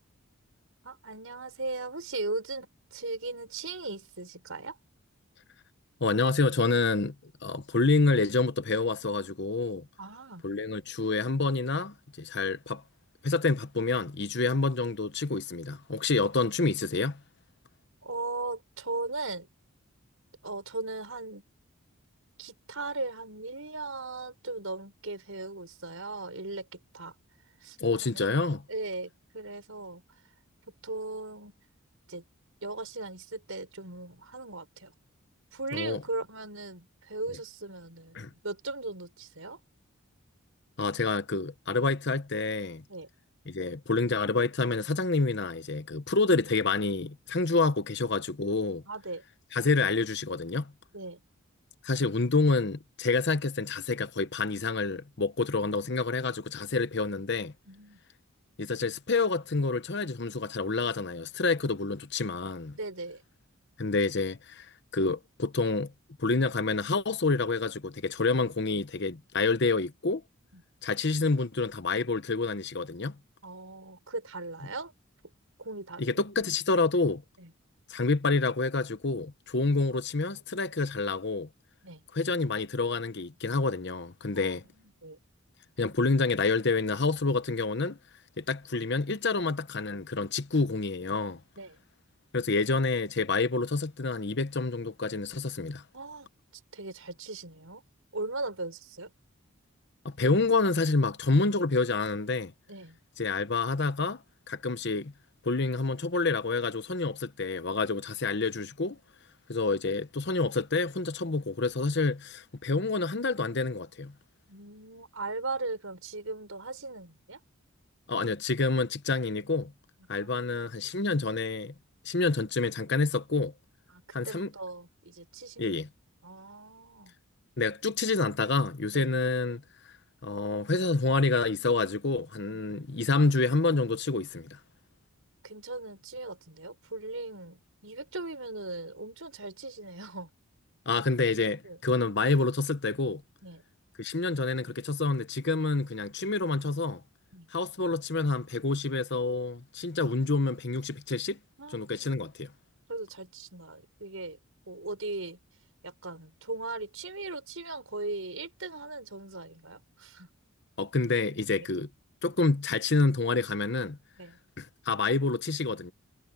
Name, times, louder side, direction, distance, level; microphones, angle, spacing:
voice 1, 0.8-4.8 10.0-10.4 18.0-19.5 20.4-21.4 22.4-27.1 27.6-28.2 28.7-30.0 30.8-31.5 32.1-32.2 32.6-34.9 35.5-39.6 42.9-43.1 48.9-49.2 50.9-51.2 57.7-58.0 62.8-63.2 70.5-70.6 73.4-74.9 75.6-76.2 77.4-77.5 81.8-82.0 84.3-85.2 91.6-91.8 95.9-96.3 96.7-97.8 98.1-99.1 102.7-103.0 114.5-117.4 123.9-125.8 126.2-127.1 128.9-129.1 135.4-137.6 137.8-140.3 141.6-141.8 143.4-143.6 147.3-147.5 151.6-151.8 152.9-154.4 154.7-155.4 155.8-160.3 161.6-161.7 164.2-164.4, right 2 dB, 70° right, 5.7 m, -38 dB
voice 2, 6.0-7.1 7.4-9.8 10.4-12.8 13.2-17.2 27.8-28.6 35.7-36.0 38.1-38.3 40.8-42.8 43.5-48.8 49.5-50.7 51.8-57.5 58.6-62.8 63.8-64.7 64.9-65.9 66.2-70.2 70.8-73.1 76.0-77.2 77.9-81.5 82.1-84.6 85.8-88.0 88.4-91.4 92.3-95.8 100.0-102.5 103.2-104.2 104.5-105.1 105.4-109.0 109.5-114.1 118.1-119.7 120.1-121.7 122.0-123.5 124.1-124.5 125.6-125.9 127.6-129.6 130.2-134.6 140.9-143.2 144.0-147.0 147.5-151.4 151.7-152.5 160.8-161.9 162.2-164.0 164.6-165.9, left 3 dB, 50° left, 1.0 m, -28 dB
head